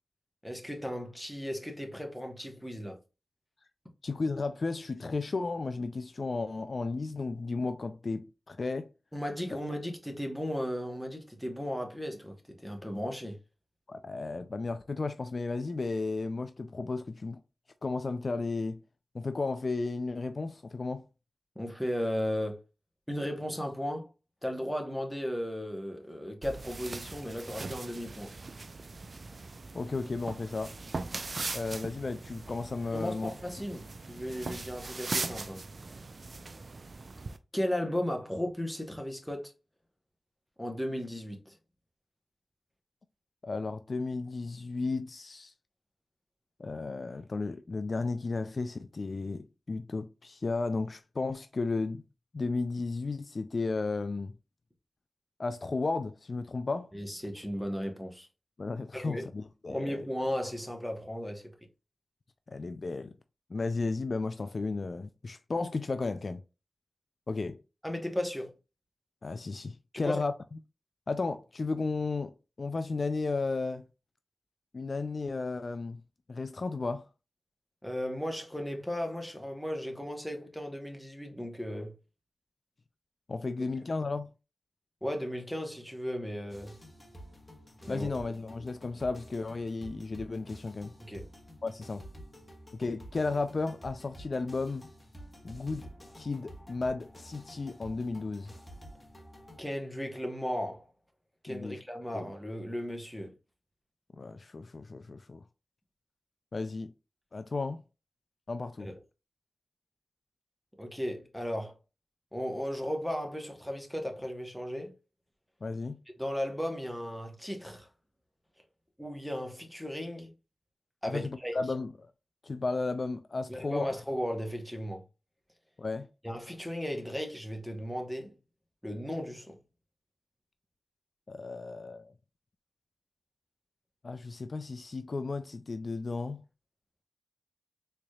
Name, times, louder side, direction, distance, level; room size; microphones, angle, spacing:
voice 1, 0.4-3.0 9.1-13.4 21.5-22.6 23.1-24.1 24.4-28.3 32.9-35.6 37.5-39.5 40.6-41.6 56.9-58.3 58.9-59.3 59.7-61.5 67.8-68.5 69.9-70.2 77.8-81.9 85.0-86.8 87.8-88.1 91.0-91.3 99.6-100.9 101.4-103.3 108.8-109.0 110.8-111.8 112.3-114.9 116.2-117.9 119.0-120.3 121.0-121.5 123.5-125.0 126.2-128.3 128.8-129.6, equal, ahead, 1.0 m, -35 dB
voice 2, 4.0-8.9 13.9-17.4 17.8-18.8 19.1-21.0 29.7-30.7 31.5-33.3 43.4-45.5 46.6-52.0 52.3-54.3 55.4-56.9 58.6-60.0 62.5-63.1 63.5-66.4 67.3-67.6 69.2-70.6 71.1-73.8 74.7-76.0 76.3-77.1 83.3-84.3 87.9-90.9 91.6-92.0 92.7-94.9 95.4-95.9 96.2-98.5 101.5-101.8 102.1-102.3 104.2-105.4 106.5-106.9 107.3-107.8 108.5-108.9 115.6-116.0 121.1-122.1 122.4-123.9 125.8-126.1 131.3-132.1 134.0-136.4, left 3 dB, 55° left, 0.3 m, -34 dB
Dressing-and-undressing-socks, 26.4-37.4, right 3 dB, 55° right, 0.4 m, -40 dB
sound 1, 86.5-99.6, equal, 20° left, 1.2 m, -50 dB
3.9 x 3.2 x 2.3 m
cardioid pair, 55°, 0 cm